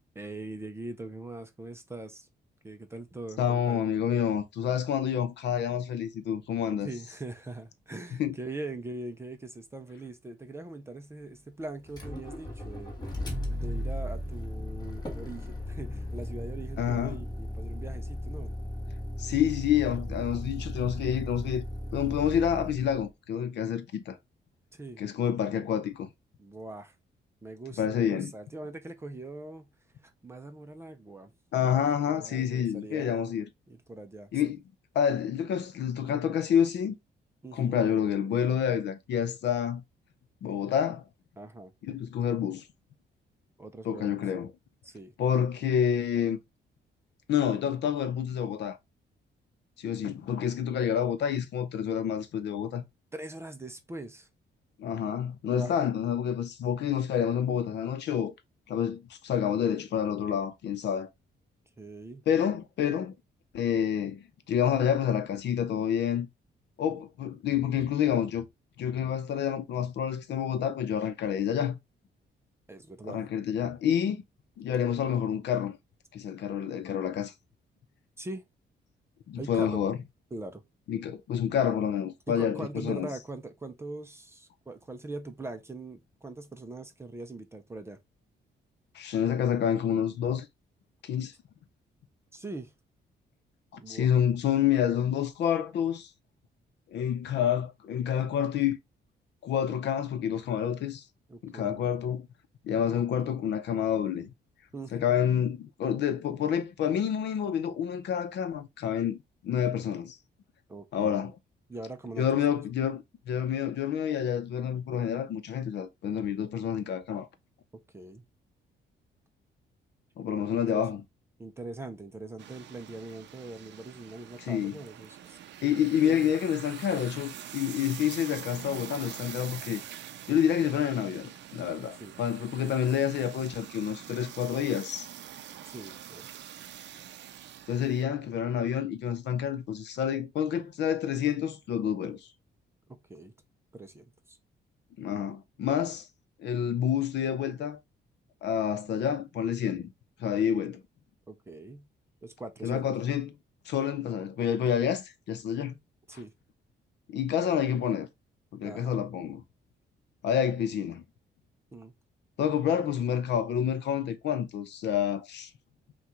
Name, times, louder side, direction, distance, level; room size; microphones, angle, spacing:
voice 1, 0.2-2.3 2.6-3.8 6.8-12.9 13.5-18.5 24.7-25.0 26.4-27.0 27.4-29.7 30.0-31.3 32.1-33.3 33.7-34.3 37.4-37.9 41.4-41.7 43.6-44.1 44.8-45.1 53.1-54.3 55.5-55.7 61.8-62.2 72.7-73.2 78.2-78.4 79.4-79.8 80.3-80.6 82.3-88.0 92.3-92.7 93.7-94.1 101.3-101.8 104.7-104.9 110.7-111.2 111.7-112.6 117.9-118.2 120.5-120.8 121.4-125.4 126.0-126.3 132.0-132.1 135.6-136.3 142.9-143.3 143.7-144.4 151.3-151.9 152.2-152.9 156.1-156.3 158.6-158.9 161.7-161.9, right 2 dB, 15° right, 0.4 m, -42 dB
voice 2, 3.4-6.9 8.2-8.3 16.8-17.2 19.2-21.6 21.9-24.2 25.0-26.1 27.8-28.3 31.5-33.5 34.3-34.6 34.9-37.0 37.5-39.8 40.4-41.0 41.8-42.6 43.8-44.5 45.2-46.4 47.3-48.8 49.8-52.8 54.8-58.3 58.7-61.1 62.3-63.1 63.5-66.3 66.8-68.5 68.8-71.8 73.1-74.2 74.6-75.8 76.1-77.3 79.3-80.0 80.9-83.1 88.9-90.5 91.0-91.3 93.7-96.1 96.9-98.8 99.4-101.0 101.4-102.3 102.6-104.3 104.9-109.2 109.4-110.2 110.9-111.3 112.2-117.3 120.2-121.0 124.4-124.8 125.6-129.8 130.3-135.1 137.7-142.2 145.0-146.1 146.4-147.8 148.4-149.9 150.2-150.8 152.6-153.3 153.7-155.7 157.1-158.1 158.5-159.4 160.2-161.0 162.4-165.5, left 9 dB, 70° left, 0.7 m, -28 dB
Motor vehicle (road), 11.9-23.1, left 1 dB, 20° left, 1.2 m, -36 dB
sound 1, 122.4-138.0, right 11 dB, 75° right, 0.5 m, -45 dB
5.9 x 2.3 x 3.0 m
cardioid pair, 165°, 19 cm